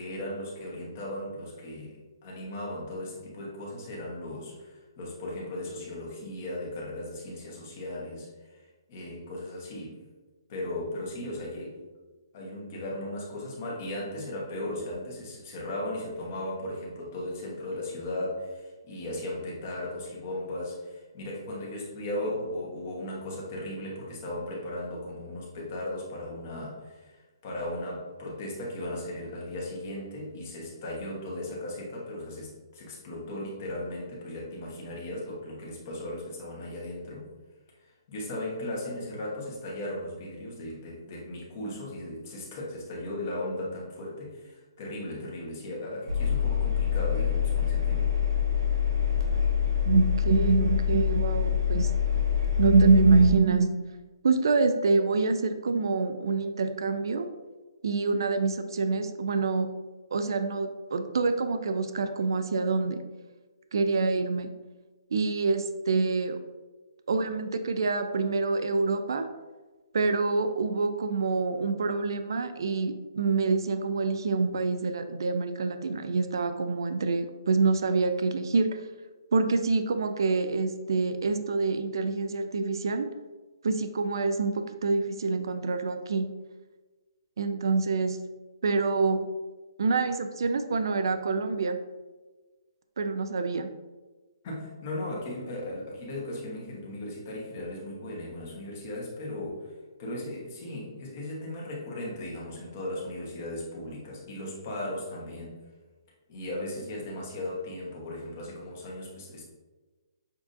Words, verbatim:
que eran los que orientaban, los que animaban todo este tipo de cosas, eran los, los por ejemplo, de sociología, de carreras de ciencias sociales, eh, cosas así. Pero, pero sí, o sea, lle- hay un- llegaron unas cosas mal y antes era peor, o sea, antes se cerraban y se tomaban, por ejemplo, todo el centro de la ciudad y hacían petardos y bombas. Mira que cuando yo estudiaba hubo, hubo una cosa terrible porque estaban preparando como unos petardos para una para una protesta que iban a hacer al día siguiente y se estalló toda esa caseta, pero o sea, se, se explotó literalmente, pues ya te imaginarías lo, lo que les pasó a los que estaban ahí adentro. Yo estaba en clase en ese rato, se estallaron los vidrios de, de, de mi curso y se, se esta- se estalló de la onda tan fuerte. Terrible, terrible. Sí, a- aquí es un poco complicado, digamos, con ese tema. Ok, ok, wow, pues no te lo imaginas. Justo este voy a hacer como un intercambio y una de mis opciones, bueno, o sea, no, o- tuve como que buscar como hacia dónde quería irme. Y este, obviamente quería primero Europa, pero hubo como un problema y me decían como elegía un país de, la- de América Latina y estaba como entre, pues no sabía qué elegir. Porque sí, como que este, esto de inteligencia artificial, pues sí, como es un poquito difícil encontrarlo aquí. Entonces, pero una de mis opciones, bueno, era Colombia, pero no sabía. No, no, aquí, hay- a- a- aquí la educación en gen- universitaria en general es muy buena, hay buenas universidades, pero, pero ese, sí, es- ese tema es recurrente, digamos, en todas las universidades públicas y los paros también. Y a veces ya es demasiado tiempo, por ejemplo, hace como dos años pues,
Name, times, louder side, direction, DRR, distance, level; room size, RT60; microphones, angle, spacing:
voice 1, 0.0-10.0 10.5-11.9 12.3-37.3 37.8-48.1 94.4-99.7 100.0-105.6 106.3-109.4, left 1 dB, 30° left, -3 dB, 1.1 m, -37 dB
Engine, 46.1-53.3, left 8 dB, 80° right, 1.2 m, -26 dB
voice 2, 49.9-51.9 52.6-53.7 54.2-57.3 57.8-59.7 60.1-63.0 63.7-64.5 65.1-66.4 67.1-69.3 69.9-78.7 79.3-83.1 83.6-86.3 87.4-88.2 88.6-89.2 89.8-91.8 93.0-93.7, right 4 dB, 60° right, 8 dB, 0.4 m, -26 dB
7.0 x 2.6 x 2.6 m, 1.3 s
hypercardioid pair, 170°, 2 cm